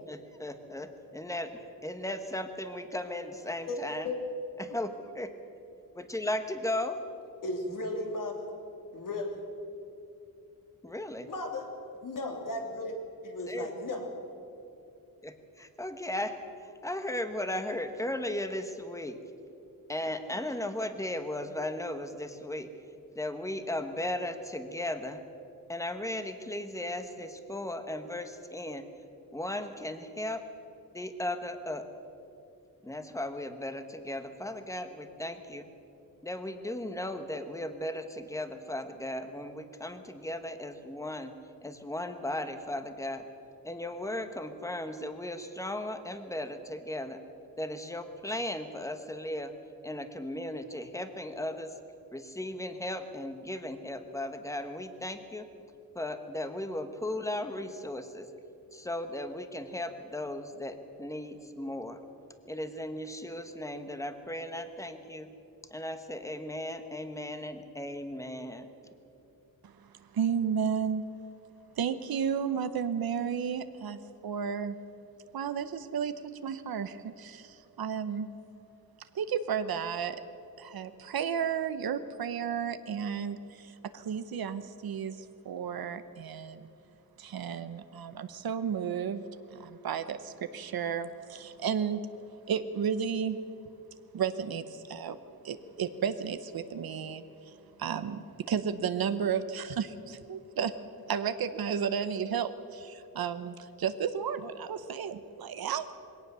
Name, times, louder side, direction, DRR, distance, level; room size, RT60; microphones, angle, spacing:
voice 1, 0.1-4.1 4.6-5.3 5.9-7.0 10.8-11.3 13.5-13.7 15.2-16.4 16.6-19.2 19.9-22.7 23.1-25.2 25.7-28.9 29.3-30.4 30.9-31.9 32.8-35.7 36.2-41.3 41.6-43.3 43.6-47.2 47.6-49.5 49.8-51.7 52.1-55.5 55.9-58.3 58.7-62.0 62.4-65.3 65.7-68.7, left 1 dB, 10° left, 8 dB, 1.2 m, -36 dB
voice 2, 7.4-8.5 8.9-9.4 11.3-11.7 12.0-13.0 13.2-14.1, left 2 dB, 60° left, 2 dB, 3.0 m, -35 dB
voice 3, 69.6-71.1 71.8-74.8 75.3-78.3 79.1-80.2 80.6-86.7 87.2-89.2 89.5-92.0 92.5-93.4 94.1-95.2 95.4-100.7 101.1-105.9, right 7 dB, 80° right, 11 dB, 0.9 m, -33 dB
21.5 x 18.0 x 6.9 m, 2.8 s
wide cardioid pair, 170°, 36 cm